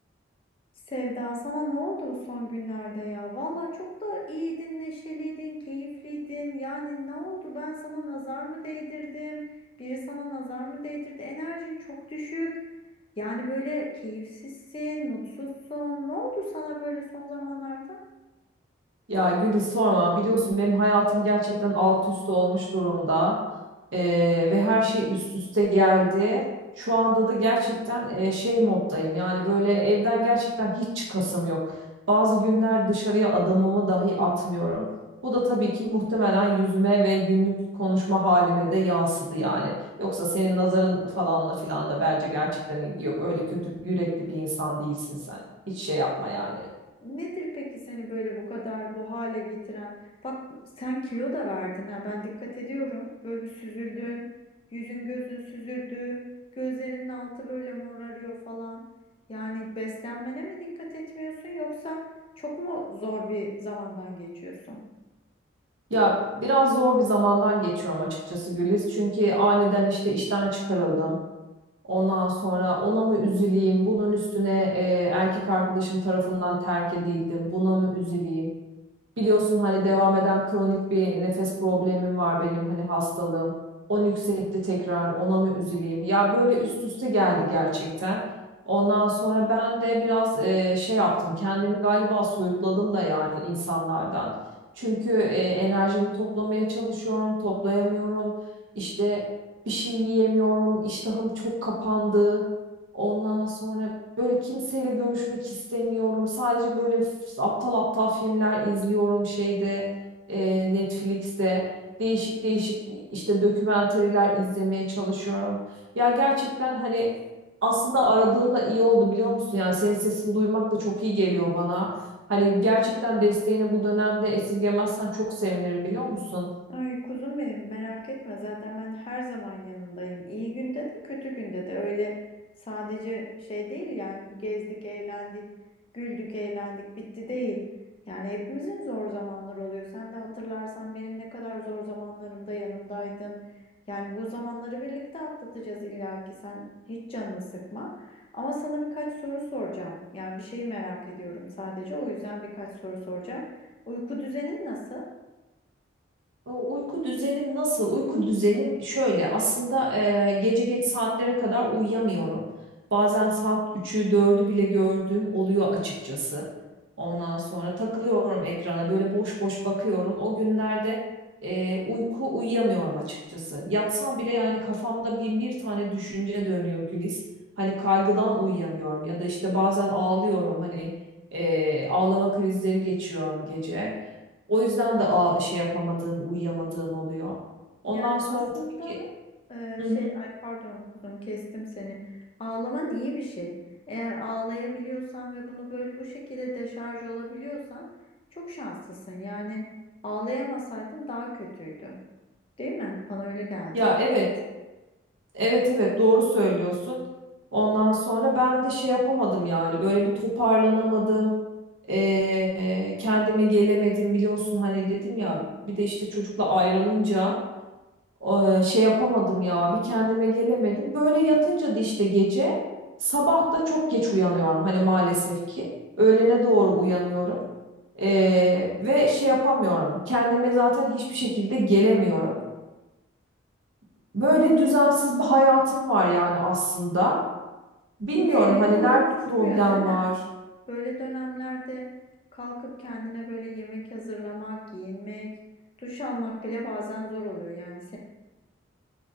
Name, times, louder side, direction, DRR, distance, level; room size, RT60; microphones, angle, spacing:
voice 1, 0.9-9.4 9.8-12.5 13.2-18.0 47.0-50.4 50.8-54.2 54.7-56.2 56.6-58.8 59.3-62.0 62.4-64.8 126.7-132.1 132.6-135.5 135.9-137.6 138.1-143.4 143.9-153.4 153.9-155.0 187.9-189.1 189.5-193.5 193.9-197.8 198.3-199.6 200.0-202.0 202.6-203.9 238.1-239.1 239.4-240.0 240.7-241.8 242.3-245.3 245.8-248.0, equal, 30° left, -2 dB, 0.4 m, -34 dB
voice 2, 19.1-23.4 23.9-26.4 26.8-31.8 32.1-34.8 35.2-39.7 40.0-45.4 45.7-46.7 65.9-71.2 71.9-78.5 79.2-83.5 83.9-88.2 88.7-94.3 94.8-98.3 98.7-99.2 99.7-102.4 102.9-103.9 104.2-107.1 107.4-109.8 110.3-111.6 112.0-115.6 115.9-117.1 117.6-121.9 122.3-126.5 156.5-162.4 162.9-166.4 167.0-171.0 171.4-177.2 177.6-180.9 181.3-183.9 184.5-187.4 187.8-188.5 188.9-189.0 189.8-190.1 203.7-204.3 205.3-207.0 207.5-211.3 211.9-217.3 218.2-222.5 223.0-225.7 226.0-227.4 227.9-232.3 234.1-237.2 238.0-239.0 239.3-240.1, right 1 dB, 85° right, -4 dB, 0.7 m, -24 dB
3.5 x 2.4 x 2.6 m, 1.1 s
head